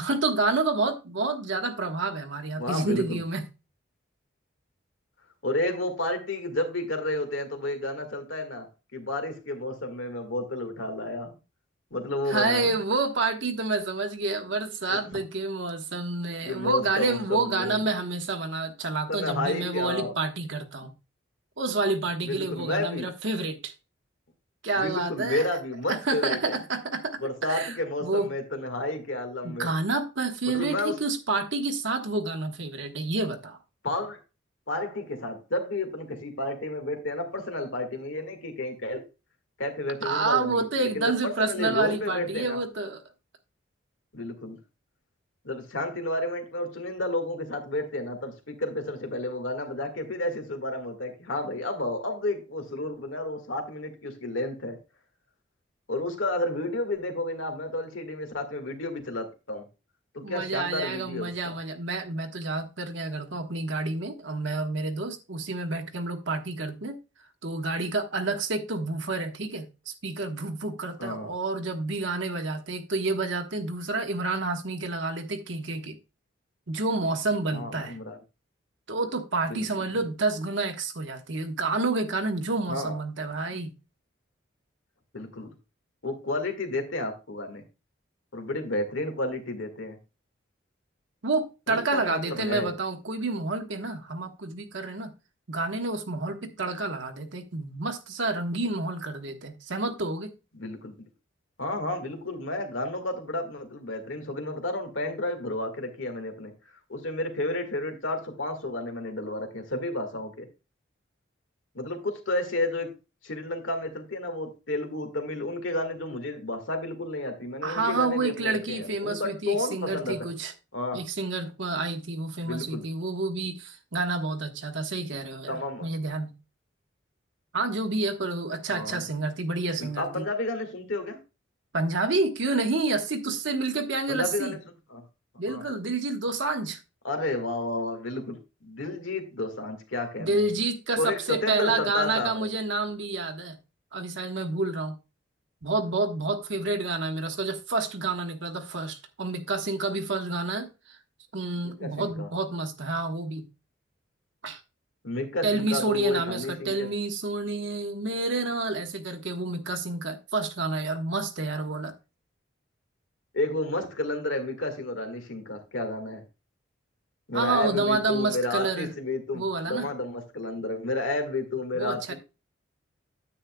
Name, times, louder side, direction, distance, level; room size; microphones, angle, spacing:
voice 1, 0.0-3.4 12.3-20.9 21.6-23.7 24.6-25.5 25.9-27.7 28.0-28.3 29.4-33.6 40.0-43.0 60.2-67.0 67.4-76.0 76.7-78.0 78.9-83.7 91.2-95.1 95.5-100.3 117.6-120.5 120.9-126.3 127.5-130.2 131.7-134.6 135.4-136.8 140.2-143.6 143.9-144.9 145.6-150.7 151.3-153.5 154.4-154.6 155.4-161.9 167.3-168.9 169.3-169.9 171.7-172.1, right 3 dB, 75° right, 1.3 m, -29 dB
voice 2, 2.5-3.2 5.4-11.3 11.9-12.7 14.9-15.0 16.4-17.8 19.1-20.2 22.2-23.1 24.8-26.6 27.2-29.8 30.5-31.0 33.8-34.2 34.7-39.0 39.6-42.6 44.1-44.6 45.4-54.8 55.9-59.7 60.1-61.5 71.0-71.3 77.5-78.2 79.5-79.9 82.7-83.0 85.1-85.5 86.0-87.6 88.3-90.0 91.7-92.8 100.5-100.9 101.6-106.5 106.9-110.5 111.7-112.9 113.2-120.2 120.7-121.0 122.4-122.8 125.5-125.9 128.7-129.0 129.8-131.2 134.1-134.6 134.9-135.0 135.5-135.6 137.0-140.5 141.0-142.5 151.6-152.3 155.0-156.9 163.3-166.2 167.3-172.1, left 2 dB, 80° left, 1.9 m, -31 dB
9.7 x 8.1 x 2.3 m
head